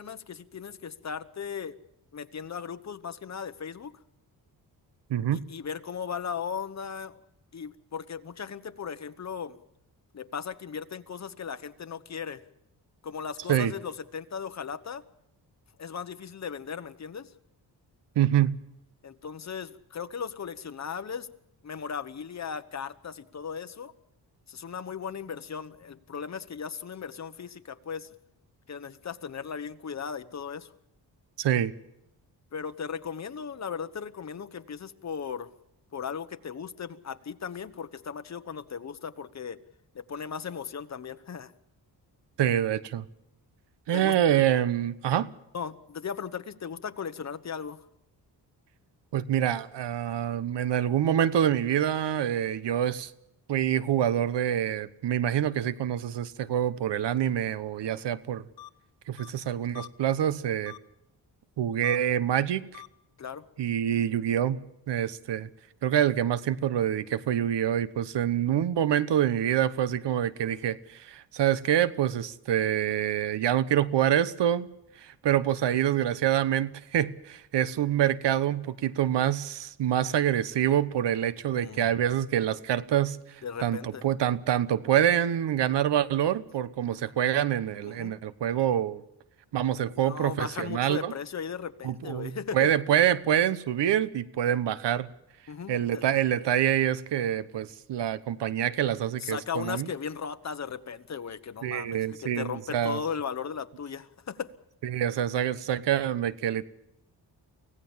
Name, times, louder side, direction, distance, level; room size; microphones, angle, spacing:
voice 1, 0.0-1.8 2.1-3.9 5.3-7.2 7.5-9.6 10.1-12.4 13.0-15.0 15.8-17.3 19.0-21.3 21.6-23.9 24.5-28.1 28.7-30.7 32.5-35.5 35.9-39.6 39.9-41.5 43.9-44.2 45.5-47.8 63.2-63.4 81.5-81.9 83.4-84.0 87.8-88.1 89.9-92.7 95.5-96.0 99.2-104.5, left 6 dB, 40° left, 1.2 m, -37 dB
voice 2, 5.1-5.4 13.5-13.7 18.2-18.5 31.4-31.7 42.4-43.0 43.9-45.3 49.1-53.1 53.5-58.4 59.1-60.7 61.6-62.8 63.6-64.6 64.9-65.5 65.8-74.7 75.0-83.2 83.6-89.0 89.5-91.1 91.8-95.1 95.7-99.9 101.6-103.0 104.8-106.6, right 10 dB, 85° right, 1.1 m, -26 dB
sound 1, 58.6-58.7 59.2-59.3 59.7-59.9 60.7-60.8 61.8-62.0 62.7-62.9, left 12 dB, 65° left, 1.7 m, -43 dB
24.5 x 17.0 x 7.4 m
cardioid pair, 95°, 41 cm